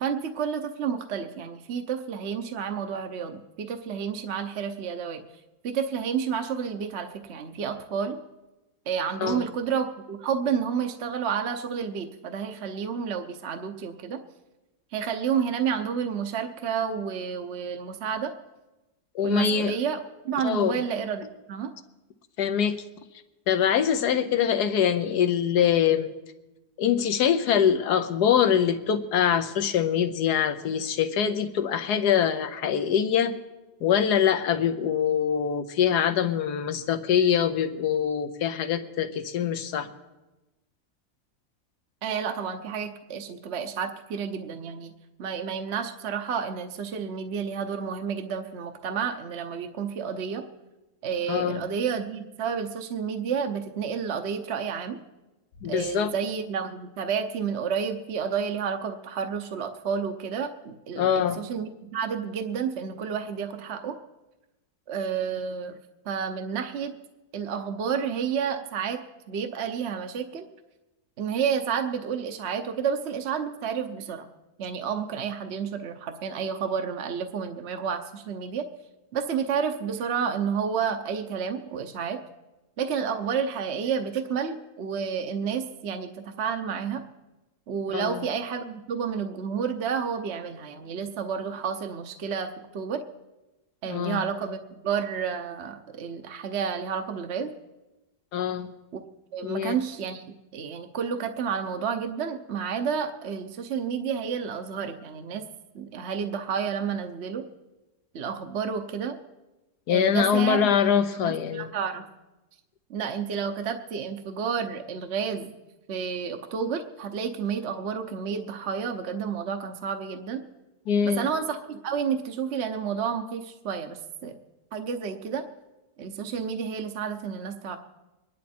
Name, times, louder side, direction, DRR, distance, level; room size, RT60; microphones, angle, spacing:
voice 1, 0.0-5.2 5.6-8.2 8.9-14.2 14.9-18.3 19.2-21.7 42.0-44.9 45.2-50.4 51.0-55.0 55.7-64.0 64.9-65.8 66.1-66.9 67.3-69.0 69.3-70.5 71.2-74.3 74.6-78.7 79.1-82.2 82.8-87.0 87.7-93.0 93.8-97.5 98.9-99.0 99.3-100.2 100.5-105.5 105.7-107.5 108.1-109.2 109.9-110.7 111.1-112.0 112.9-115.5 115.9-120.4 121.0-124.4 124.7-125.5 126.0-127.8, right 7 dB, 50° right, 6 dB, 0.9 m, -30 dB
voice 2, 19.1-19.7 20.4-20.8 22.4-22.8 23.5-26.1 26.8-33.4 33.8-39.9 51.3-51.6 55.6-56.1 61.0-61.4 87.9-88.2 93.9-94.2 98.3-98.7 99.4-99.7 109.9-111.7 120.9-121.2, left 8 dB, 80° left, 9 dB, 1.5 m, -24 dB
23.5 x 10.5 x 4.3 m, 1.1 s
omnidirectional pair, 1.7 m